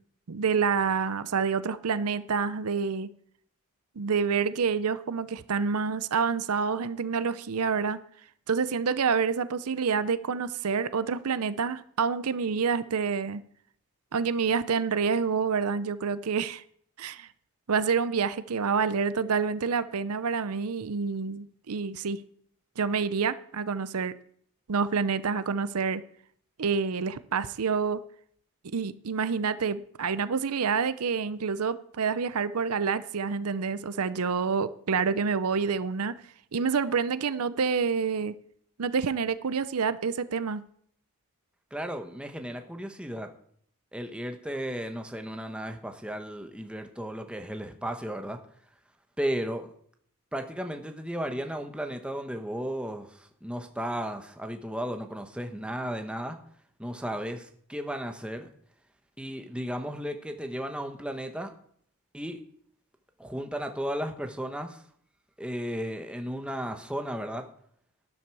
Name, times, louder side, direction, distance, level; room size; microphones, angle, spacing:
voice 1, 0.3-3.1 4.0-8.0 8.5-13.4 14.1-16.6 17.0-17.3 17.7-22.2 22.8-24.1 24.7-26.0 26.6-28.0 28.7-36.1 36.5-38.3 38.8-40.6, right 5 dB, 80° right, 0.6 m, -28 dB
voice 2, 41.7-43.3 43.9-48.4 49.2-49.7 50.3-56.4 56.8-58.5 59.2-61.5 62.1-62.4 63.2-64.8 65.4-67.5, equal, 5° right, 1.1 m, -34 dB
12.0 x 10.5 x 4.8 m
head